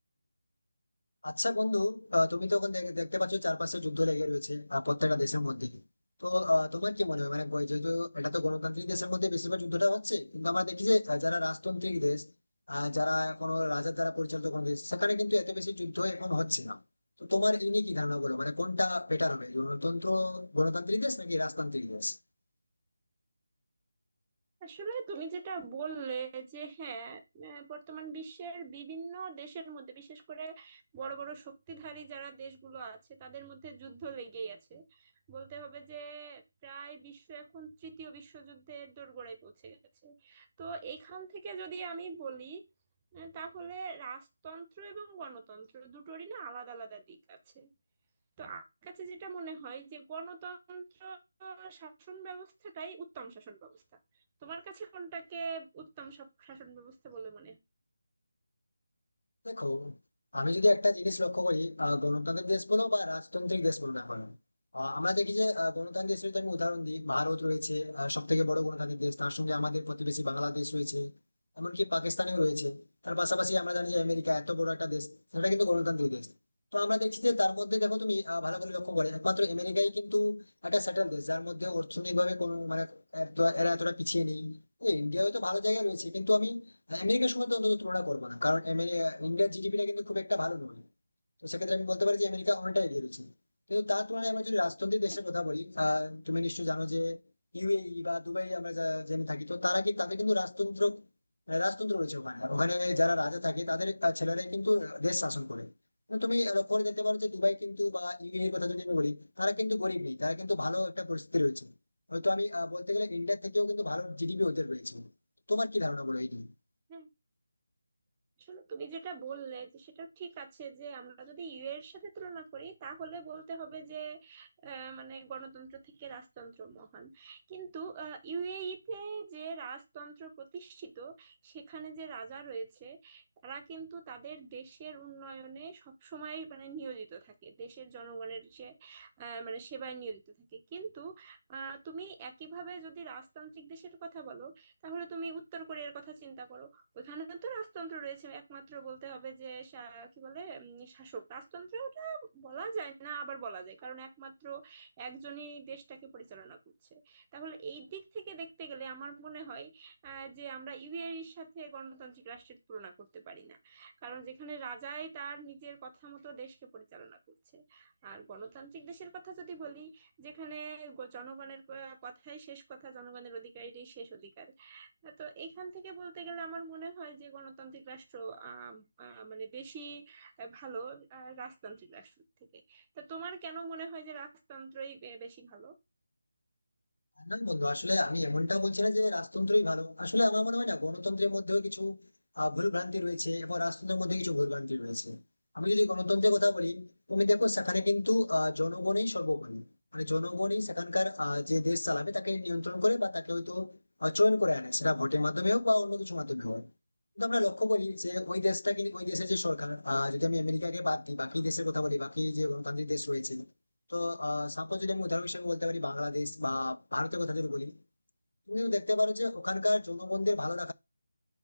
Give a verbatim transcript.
আচ্ছা বন্ধু, আহ, তুমি তো এখন দেখ- দেখতে পাচ্ছ চারপাশে যুদ্ধ লেগে রয়েছে আহ, প্রত্যেকটা দেশের মধ্যে। তো আহ, তোমার কি মনে হয় মানে বই- যেহেতু এটা তো গণতান্ত্রিক দেশের মধ্যে বেশিরভাগ যুদ্ধটা হচ্ছে, কিন্তু আমরা দেখি যে আহ, যারা রাজতান্ত্রিক দেশ, আহ, যারা কোনো রাজার দ্বারা পরিচালিত কোনো দেশ, সেখানে কিন্তু এত বেশি যুদ্ধ এখন হচ্ছে না। তো তোমার এই নিয়ে কি ধারণা বলো, মানে কোনটা বেটার হবে, গণতন্ত্র গণতান্ত্রিক দেশ নাকি রাজতান্ত্রিক দেশ? আসলে তুমি যেটা বললে যে হ্যাঁ, আহ, বর্তমান বিশ্বের বিভিন্ন দেশের মধ্যে বিশেষ করে বড় বড় শক্তিধারী যারা দেশগুলো আছে তাদের মধ্যে যুদ্ধ লেগেই আছে। বলতে হবে যে প্রায় বিশ্ব এখন তৃতীয় বিশ্বযুদ্ধের দোরগোড়ায় পৌঁছে গেছে। তো এখান থেকে যদি আমি বলি, আহ, তাহলে রাজতন্ত্র এবং গণতন্ত্র দুটোরই না আলাদা আলাদা দিক আছে। তো আমার কাছে যেটা মনে হয় যে গণতন্ত্র শাসন ব্যবস্থাটাই উত্তম শাসন ব্যবস্থা। তোমার কাছে কোনটাকে উত্তম সা- শাসন ব্যবস্থা বলে মনে হয়? দেখো, আমি যদি একটা জিনিস লক্ষ্য করি, আহ, গণতান্ত্রিক দেশ বলো বা রাজতান্ত্রিক দেশ বলো না কেন, আহ, আমরা দেখি যে আহ, গণতান্ত্রিক দেশের যদি আমি উদাহরণ দিই, ভারত রয়েছে সব থেকে বড় গণতান্ত্রিক দেশ, তার সঙ্গে আমাদের প্রতিবেশী বাংলাদেশ রয়েছে, এমনকি পাকিস্তানেও রয়েছে। তার পাশাপাশি আমরা জানি যে আমেরিকা এত বড় একটা দেশ, সেটা কিন্তু গণতান্ত্রিক দেশ। তো আমরা দেখছি যে তার মধ্যে দেখো তুমি আহ, ভালো করে লক্ষ্য করে, একমাত্র আমেরিকাই কিন্তু একটা সেটেল দেশ, যার মধ্যে অর্থনৈতিকভাবে কোনো মানে এত- এরা এতটা পিছিয়ে নেই। এই ইন্ডিয়া হয়তো ভালো জায়গায় রয়েছে, কিন্তু আমি আমেরিকার সঙ্গে তো অন্তত তুলনা করবো না, কারণ আমেরি- ইন্ডিয়ার জিডিপিটা কিন্তু খুব একটা ভালো নয়। তো সেক্ষেত্রে আমি বলতে পারি যে আমেরিকা অনেকটাই এগিয়ে রয়েছে। কিন্তু তার তুলনায় আমরা যদি রাজতন্ত্রী দেশের কথা বলি, আহ তুমি নিশ্চয়ই জানো যে ইউএই বা দুবাই আমরা যা- জেনে থাকি, তো তারা কি তাদের কিন্তু রাজতন্ত্র মানে রাজতন্ত্র রয়েছে ওখানে। আর ওখানে যারা রাজা থাকে তাদের আহ, ছেলেরাই কিন্তু দেশ শাসন করে। কিন্তু তুমি লক্ষ্য করে দেখতে পারো যে দুবাই কিন্তু বা ইউএই এর কথা যদি আমি বলি, তারা কিন্তু গরিব নেই, তারা কিন্তু ভালো একটা পরিস্থিতি রয়েছে। হয়তো আমি আহ, বলতে গেলে ইন্ডিয়ার থেকেও কিন্তু ভালো জিডিপি ওদের রয়েছে। তোমার কি ধারণা বলো এই নিয়ে? হ্যাঁ, আসলে তুমি যেটা বললে যে সেটা ঠিক আছে যে আমরা যদি ইউ এর সাথে তুলনা করি তাহলে বলতে হবে যে আহ, মানে গণতন্ত্র থেকে রাজতন্ত্র মহান। কিন্তু ইউএই তে যে রাজতন্ত্র প্রতিষ্ঠিত, সেখানে যে রাজা রয়েছে তারা কিন্তু তাদের দেশের উন্নয়নে সবসময় মানে নিয়োজিত থাকে, দেশের জনগণের যে আহ, মানে সেবায় নিয়োজিত থাকে। কিন্তু আহ, তুমি একইভাবে যদি রাজতান্ত্রিক দেশের কথা বলো, তাহলে তুমি উত্তর কোরিয়ার কথা চিন্তা করো। ওখানে তো রাজতন্ত্র রয়েছে, একমাত্র বলতে হবে যে শা- কি বলে উম, শাসক রাজতন্ত্রটা বলা যায় না, আবার বলা যায়, কারণ একমাত্র একজনই দেশটাকে পরিচালনা করছে। তাহলে এই দিক থেকে দেখতে গেলে আমার মনে হয় আহ, যে আমরা ইউএর সাথে গণতান্ত্রিক রাষ্ট্রের তুলনা করতে পারি না, কারণ যেখানে রাজাই তার নিজের কথা মতো দেশকে পরিচালনা করছে। আর গণতান্ত্রিক দেশের কথা যদি বলি, যেখানে গ- জনগণের ক- কথাই শেষ কথা, জনগণের অধিকারই শেষ অধিকার। তো এখান থেকে বলতে গেলে আমার মনে হয় যে গণতান্ত্রিক রাষ্ট্র আম, আহ, মানে বেশি আহ, ভালো আহ, রাজতান্ত্রিক রাষ্ট্র থেকে। তা তোমার কেন মনে হয় যে রাজতন্ত্রই বে- বেশি ভালো? না বন্ধু, আসলে আমি এমনটা বলছি না যে রাজতন্ত্রই ভালো। আসলে আমার মনে হয় না, গণতন্ত্রের মধ্যেও কিছু আহ, ভুল ভ্রান্তি রয়েছে এবং রাজতন্ত্রের মধ্যে কিছু ভুল ভ্রান্তি রয়েছে। আমি যদি গণতন্ত্রের কথা বলি, তুমি দেখো সেখানে কিন্তু আহ, জনগণই সর্বোপরি, মানে জনগণই সেখানকার আহ, যে দেশ চালাবে তাকে নিয়ন্ত্রণ করে বা তাকে হয়তো আহ, চয়ন করে আনে, সেটা ভোটের মাধ্যমে হোক বা অন্য কিছু মাধ্যমে হোক। কিন্তু আমরা লক্ষ্য করি যে ওই দেশটা কিন্তু ওই দেশের যে সরকার, আহ, যদি আমি আমেরিকাকে বাদ দিই, বাকি দেশের কথা বলি, বাকি যে গণতান্ত্রিক দেশ রয়েছে, তো সাপোজ যদি আমি উদাহরণ হিসেবে বলতে পারি বাংলাদেশ বা ভারতের কথা যদি বলি, তুমিও দেখতে পারো যে ওখানকার জনগণদের ভালো রাখা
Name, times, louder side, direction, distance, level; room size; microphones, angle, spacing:
voice 1, 1.2-5.8 6.2-12.3 12.7-16.8 17.2-22.2 59.5-60.0 60.3-64.4 64.7-71.1 71.6-76.3 76.7-90.8 91.4-93.3 93.7-97.2 97.5-101.1 101.5-105.7 106.1-111.7 112.1-115.1 115.5-116.5 187.2-192.1 192.4-195.2 195.5-199.6 199.9-206.7 207.2-213.5 213.9-217.8 218.5-220.7, left 2 dB, 65° left, 0.4 m, -30 dB
voice 2, 24.6-42.6 43.1-47.7 48.4-53.8 54.4-57.6 116.9-117.1 118.4-140.2 140.5-156.6 156.9-167.2 167.5-182.1 182.5-185.7, right 5 dB, 20° right, 1.0 m, -43 dB
7.9 x 2.9 x 4.5 m
figure-of-eight pair, 155°, 0 cm